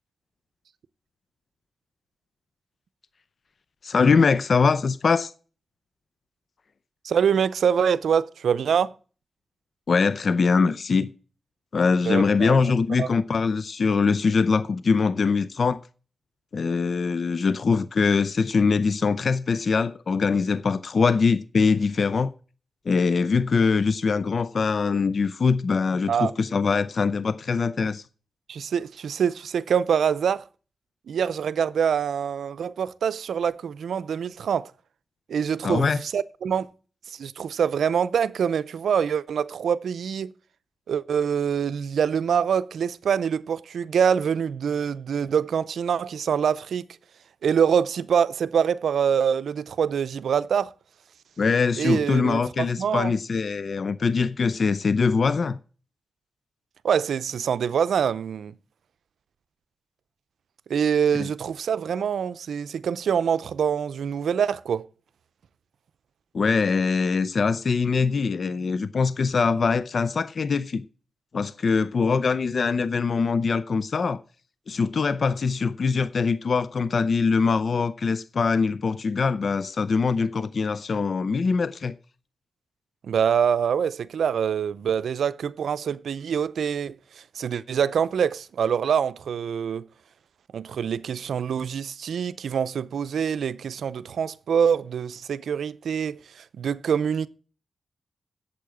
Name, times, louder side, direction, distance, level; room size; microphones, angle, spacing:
voice 1, 3.8-5.3 9.9-11.1 11.7-15.8 16.5-22.3 22.9-28.0 35.6-36.0 51.4-55.6 61.1-61.3 66.3-70.9 71.3-74.2 74.7-81.9, left 5 dB, 65° left, 0.6 m, -23 dB
voice 2, 7.0-8.9 12.1-12.5 13.0-13.1 26.1-26.3 28.5-30.4 31.1-34.7 35.3-36.7 37.1-40.3 40.9-46.9 47.4-50.7 51.8-53.1 56.8-58.6 60.7-64.9 83.0-89.9 90.5-97.3, right 7 dB, 90° right, 0.5 m, -25 dB
8.5 x 7.5 x 7.7 m
cardioid pair, 60°, 0 cm